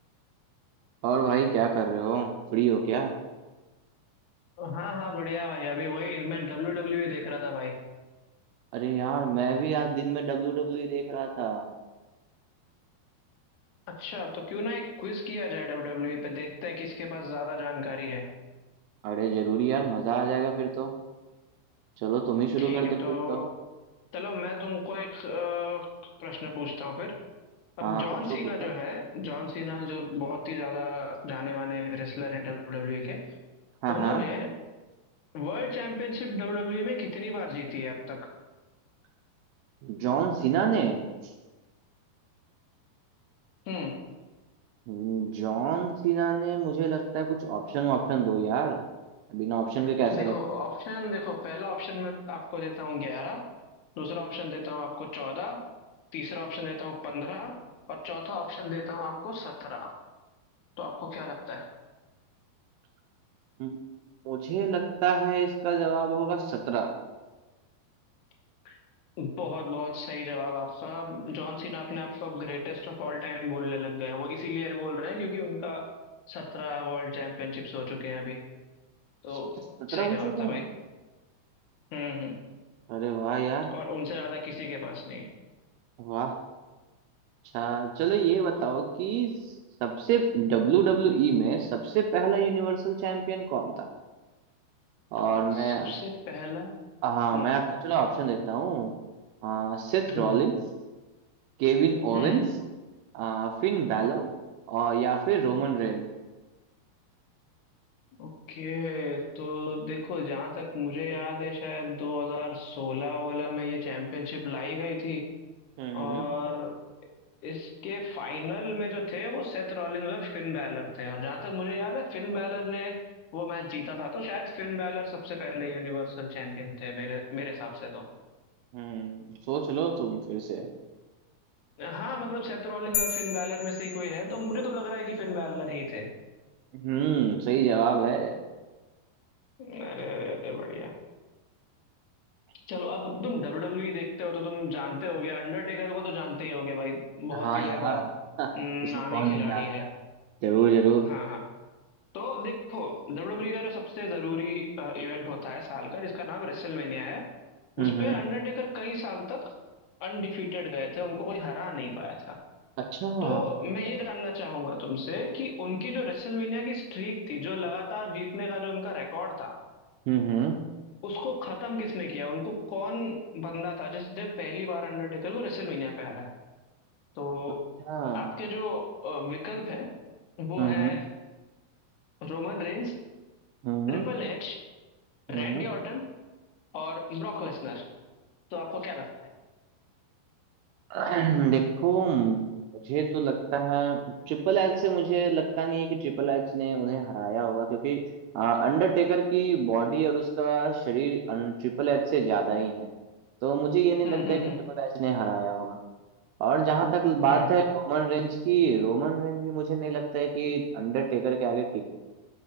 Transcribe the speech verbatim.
और भाई क्या कर रहे हो? फ्री हो क्या? तो हाँ हाँ बढ़िया भाई। अभी वही मैं डब्ल्यू डब्ल्यू देख रहा था भाई। अरे यार, मैं भी आज दिन में डब्ल्यू डब्ल्यू देख रहा था। अच्छा तो क्यों ना एक क्विज किया जाए डब्ल्यू डब्ल्यू पे, देखते हैं किसके पास ज्यादा जानकारी है। अरे जरूरी यार, मजा आ जाएगा फिर तो। चलो तुम ही शुरू कर ठीक है दो तो फिर तो। चलो मैं तुमको एक अ, प्रश्न पूछता हूँ फिर। अब हाँ जॉन पूछो सीना जो पूछो। है, जॉन सीना जो बहुत ही ज्यादा जाने माने रेसलर है डब्ल्यू डब्ल्यू के, हाँ उन्होंने हाँ। वर्ल्ड चैंपियनशिप डब्ल्यू डब्ल्यू में कितनी बार जीती है अब तक? जॉन सीना ने। हम्म। हम्म, जॉन सीना ने, मुझे लगता है कुछ ऑप्शन ऑप्शन दो यार। बिना ऑप्शन के कैसे देखो बताऊं? ऑप्शन, देखो पहला ऑप्शन मैं आपको देता हूँ ग्यारह, दूसरा ऑप्शन देता हूँ आपको चौदह, तीसरा ऑप्शन देता हूँ पंद्रह और चौथा ऑप्शन देता हूँ आपको सत्रह। तो आपको क्या लगता है? हम्म, मुझे लगता है इसका जवाब होगा सत्रह। बहुत बहुत सही जवाब आपका। जॉन सीना अपने आप को ग्रेटेस्ट ऑफ ऑल टाइम बोलने लग गए हैं, वो इसीलिए बोल रहे हैं क्योंकि उनका सत्रह वर्ल्ड चैंपियनशिप्स हो चुके हैं अभी। तो सत्रह सही हो जवाब चुके था भाई। हैं। हम्म हम्म। अरे वाह यार। और उनसे ज्यादा किसी के पास नहीं। वाह। अच्छा चलो ये बताओ कि सबसे डब्ल्यू डब्ल्यू ई में सबसे पहला यूनिवर्सल चैंपियन कौन था? और मैं, सबसे पहला। हाँ मैं हम्म आपको चलो ऑप्शन देता हूँ। सेथ रॉलिंस, हम्म केविन ओवेंस, हम्म। फिन बैलर, और या फिर रोमन रेन। ओके तो देखो, जहाँ तक मुझे याद है शायद दो हज़ार सोलह वाला में ये चैंपियनशिप लाई गई थी। हम्म। और इसके फाइनल में जो थे वो सेथ रॉलिंस और फिन बैलर थे, और जहाँ तक मुझे याद है फिन बैलर ने वो मैच जीता था, तो शायद फिन बैलर सबसे पहले यूनिवर्सल चैंपियन थे मेरे मेरे हिसाब से तो। हम्म, सोच लो तुम फिर से। हाँ मतलब सेथ रॉलिंस और फिन बैलर में से ही कोई है, तो मुझे तो लग रहा है कि फिन बैलर ही थे। हम्म, सही जवाब है। अरे अरे अरे बढ़िया। चलो अब तुम डब्ल्यू डब्ल्यू देखते हो तो तुम जानते होगे, अंडरटेकर को तो जानते ही होगे भाई, बहुत हाँ ही ज्यादा यार। इसे नामी कौन नहीं खिलाड़ी है। जानता है। जरूर जरूर। हाँ हाँ। तो देखो, डब्ल्यू डब्ल्यू का जो सबसे जरूरी इवेंट होता है साल का, जिसका नाम रेसलमेनिया है, हम्म उसपे हम्म। अंडरटेकर कई साल तक अनडिफीटेड गए थे, उनको कोई हरा नहीं पाया था। अच्छा। तो मैं ये जानना चाहूंगा तुमसे कि उनकी जो रेसलमेनिया की स्ट्रीक थी, जो लगातार जीतने का जो उनका रिकॉर्ड था, हम्म हम्म। उसको खत्म किसने किया? उनको कौन बंदा था जिसने पहली बार अंडरटेकर को रेसलमेनिया पे हराया? तो अच्छा। आपके जो अ, विकल्प है वो है हम्म रोमन रेंस, हम्म ट्रिपल एच, रैंडी हम्म। ऑर्टन और ब्रॉक लेसनर। तो आपको क्या लगता है? देखो, मुझे तो लगता है ट्रिपल एच से, मुझे लगता नहीं है कि ट्रिपल एच ने उन्हें हराया होगा, क्योंकि अंडरटेकर की बॉडी और उसका शरीर ट्रिपल एच से ज्यादा ही है। तो मुझे ये नहीं हम्म लगता है हम्म कि हम्म। ट्रिपल एच ने हराया होगा। और जहां तक बात है हम्म। रोमन रेंज की, रोमन रेंज भी मुझे नहीं लगता है कि अंडरटेकर के आगे टिक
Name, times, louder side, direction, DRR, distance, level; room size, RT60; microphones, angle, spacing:
voice 1, 1.0-3.2 8.7-11.6 19.0-20.9 22.0-23.4 27.8-28.7 33.8-34.2 39.8-41.0 44.9-48.8 49.3-50.3 63.6-63.8 64.3-67.0 79.9-80.6 82.9-83.7 86.0-86.4 87.5-89.5 89.8-93.9 95.1-95.9 97.0-98.9 99.4-100.6 101.6-102.4 103.1-104.3 104.7-106.1 115.8-116.3 128.7-130.7 136.8-138.4 147.3-148.1 148.4-148.6 148.8-149.9 150.4-151.1 157.8-158.2 162.8-163.4 170.1-170.6 177.9-178.3 180.6-181.0 183.6-184.1 185.3-185.7 190.9-198.0 198.3-202.9 203.4-204.5 204.8-205.8 206.4-211.8, right 8 dB, 85° right, 4 dB, 2.5 m, -27 dB
voice 2, 4.6-7.8 14.0-18.3 22.6-23.5 24.1-25.9 26.2-27.1 27.8-33.2 33.9-34.5 35.3-38.3 43.7-44.0 50.1-53.4 54.0-55.6 56.1-57.6 57.9-59.9 60.8-61.7 68.7-68.8 69.2-75.9 76.3-78.4 79.2-79.5 79.9-80.6 81.9-82.4 83.7-85.3 95.5-96.8 97.3-97.5 100.1-100.4 102.1-102.5 108.2-115.2 115.9-116.7 117.4-123.0 123.3-128.0 131.8-136.1 139.6-140.9 142.7-148.1 148.5-149.9 151.0-151.4 152.1-157.3 157.8-159.5 160.0-162.4 163.2-169.6 171.0-176.3 177.2-177.6 178.1-179.9 180.4-181.1 182.2-183.0 183.9-184.6 185.3-186.1 186.7-187.9 188.5-189.1 204.0-204.6 207.3-207.5, left 3 dB, 70° left, 1 dB, 1.9 m, -34 dB
sound 1, 132.9-134.7, left 8 dB, 90° left, 2.7 m, -34 dB
5.4 x 5.4 x 5.6 m, 1.2 s
omnidirectional pair, 4.6 m